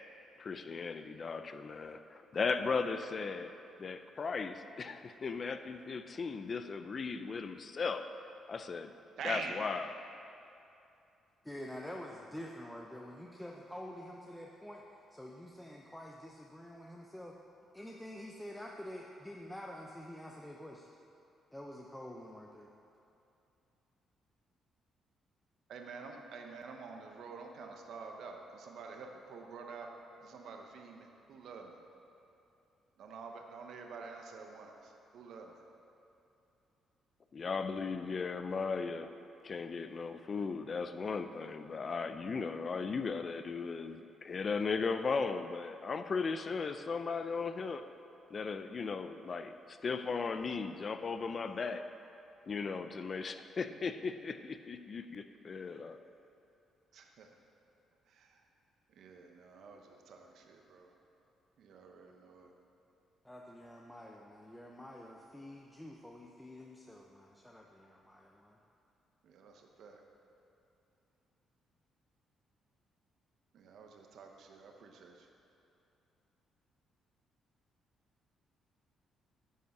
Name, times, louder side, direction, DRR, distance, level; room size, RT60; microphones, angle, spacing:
voice 1, 0.4-3.5 3.8-8.0 8.5-8.9 9.2-9.9 37.3-39.1 39.4-47.8 48.3-51.8 52.5-56.0, left 4 dB, 40° left, 9 dB, 0.5 m, -37 dB
voice 2, 9.2-9.5 25.7-29.9 30.2-31.8 33.0-35.6 56.9-57.3 58.1-58.4 58.9-60.9 61.6-62.5 69.2-70.0 73.5-75.3, right 5 dB, 70° right, 2 dB, 0.9 m, -48 dB
voice 3, 11.4-14.8 15.1-17.4 17.7-20.9 21.5-22.7 63.2-68.6, left 1 dB, 5° left, -1 dB, 0.7 m, -47 dB
9.8 x 5.4 x 6.6 m, 2.8 s
cardioid pair, 90°, 0 cm